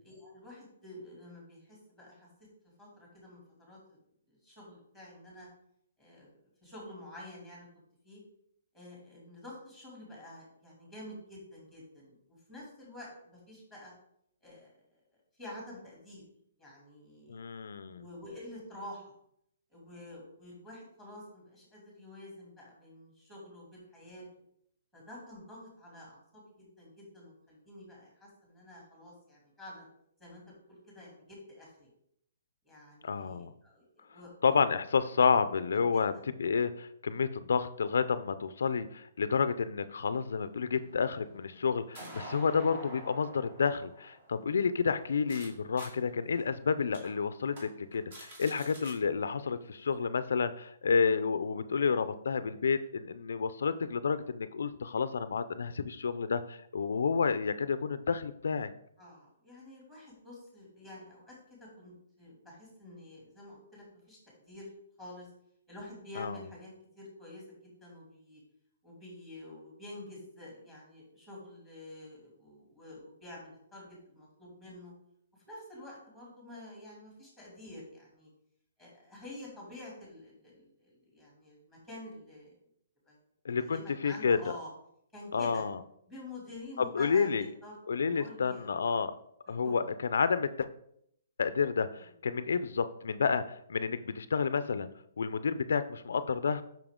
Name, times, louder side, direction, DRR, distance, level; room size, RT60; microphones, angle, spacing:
voice 1, 0.0-2.3 2.8-4.0 4.3-5.5 6.0-6.3 6.6-7.7 8.0-8.2 8.7-12.1 12.5-13.9 14.4-14.8 15.3-16.2 16.6-17.4 17.9-19.1 19.7-24.2 24.9-29.8 30.2-31.9 32.6-34.6 35.7-36.0 44.3-44.5 59.0-64.2 64.5-64.6 65.0-65.3 65.7-66.7 67.0-68.4 68.8-74.9 75.5-78.3 78.8-82.6 83.0-83.2 83.6-84.7 85.1-85.6 86.1-88.7 89.6-89.8 91.9-92.1, left 1 dB, 5° right, -4 dB, 2.6 m, -49 dB
voice 2, 17.3-18.0 33.0-33.5 34.4-36.1 36.4-58.7 66.2-66.4 83.4-84.4 85.3-85.8 86.8-87.5 87.9-89.1 89.5-90.7 91.4-94.9 95.2-96.6, left 5 dB, 75° left, 13 dB, 0.4 m, -30 dB
sound 1, 40.7-45.5 45.8-45.9 46.4-46.5 46.9-47.1 47.5-47.6 47.9-48.9, right 1 dB, 35° right, 3.0 m, -48 dB
7.0 x 5.7 x 3.7 m, 0.72 s
hypercardioid pair, 170°, 0 cm